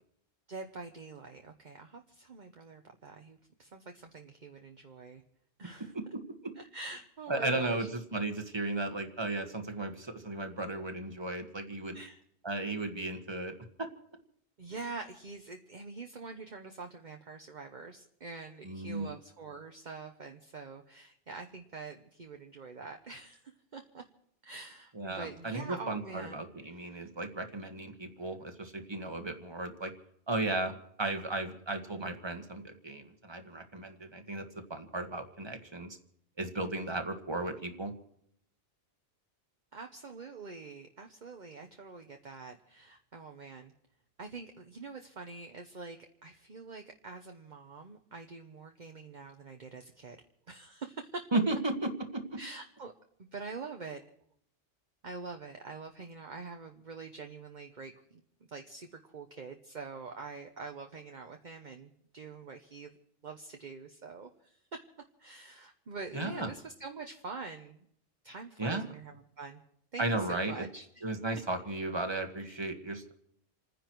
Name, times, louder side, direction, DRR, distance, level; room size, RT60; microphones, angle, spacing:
voice 1, 0.5-5.2 5.6-5.9 6.6-7.9 11.9-12.2 14.6-24.0 24.4-27.0 39.7-43.7 44.2-51.3 52.4-52.9 53.3-54.0 55.0-58.2 58.5-62.9 63.2-64.8 65.2-67.8 68.2-69.6 69.9-71.0 72.4-72.6, right 4 dB, 45° right, 4 dB, 1.1 m, -45 dB
voice 2, 7.3-12.0 12.4-13.9 18.6-19.1 24.9-29.9 30.3-34.4 34.7-36.0 36.4-37.9 51.3-52.2 66.1-66.5 68.6-68.9 70.0-70.6 71.0-73.1, right 2 dB, 25° right, 5 dB, 1.6 m, -35 dB
29.0 x 10.0 x 4.6 m, 0.71 s
omnidirectional pair, 1.2 m